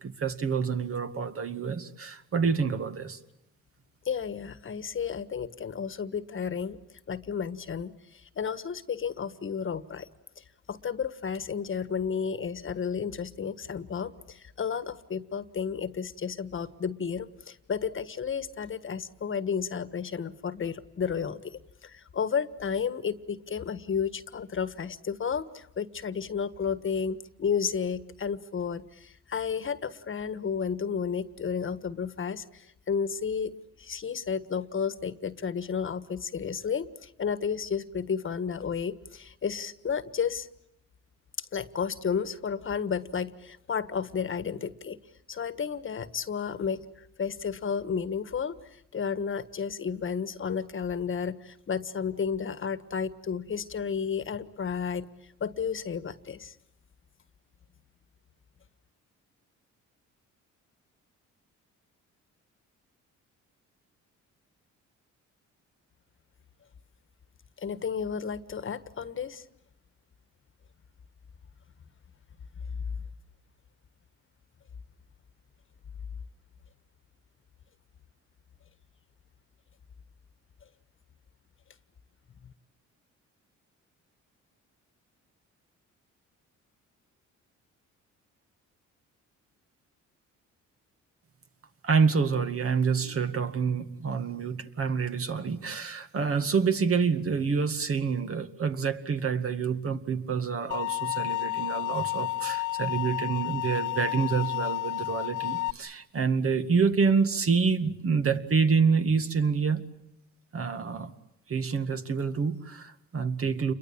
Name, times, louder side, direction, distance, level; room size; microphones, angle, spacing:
voice 1, 0.0-3.2 91.8-109.8 110.5-111.1 111.5-113.7, right 5 dB, 50° right, 2.1 m, -27 dB
voice 2, 4.0-6.8 7.1-10.1 10.4-21.5 21.8-33.5 33.8-40.5 41.5-45.0 45.3-48.6 48.9-55.1 55.4-56.5 67.6-69.4, left 6 dB, 45° left, 1.5 m, -32 dB
sound 1, 100.7-105.7, left 16 dB, 90° left, 1.1 m, -31 dB
29.0 x 23.0 x 8.6 m
cardioid pair, 90°, 30 cm